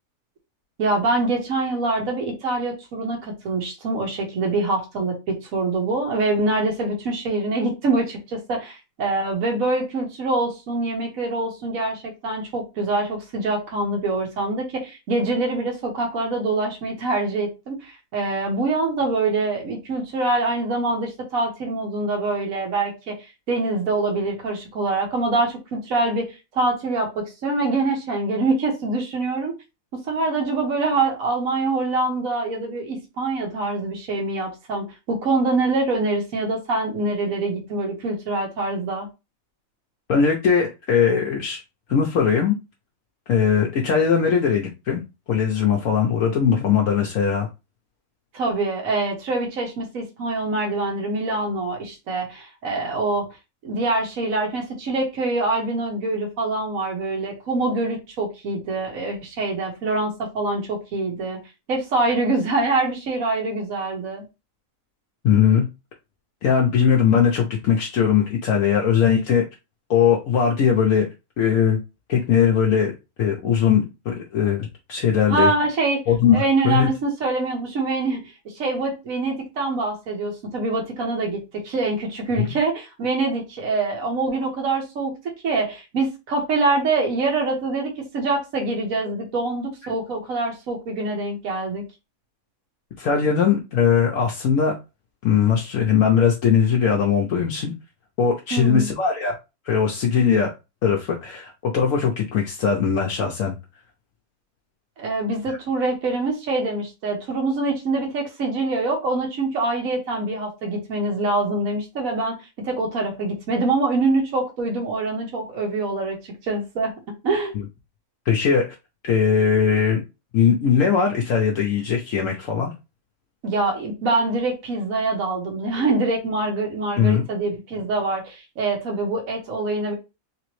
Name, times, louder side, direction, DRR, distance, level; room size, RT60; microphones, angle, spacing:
voice 1, 0.8-23.1 23.5-29.5 29.9-39.1 48.3-53.3 53.6-61.4 61.7-64.2 75.3-76.0 76.3-78.2 78.4-85.1 85.4-91.8 98.5-98.9 105.0-112.3 112.6-116.9 117.2-117.6 123.4-129.9, right 2 dB, 75° right, 1 dB, 1.5 m, -24 dB
voice 2, 40.1-41.6 41.9-42.6 43.3-45.0 45.3-47.5 65.2-65.6 66.4-69.4 69.9-71.1 71.4-71.8 72.1-72.9 73.2-75.5 76.1-76.9 82.4-82.5 93.0-94.7 95.2-97.7 98.2-99.3 99.7-100.5 100.8-103.6 118.3-118.7 119.0-120.0 120.3-122.7 127.0-127.2, left 7 dB, 70° left, 0 dB, 1.0 m, -20 dB
3.3 x 2.9 x 3.0 m, 0.26 s
omnidirectional pair, 1.5 m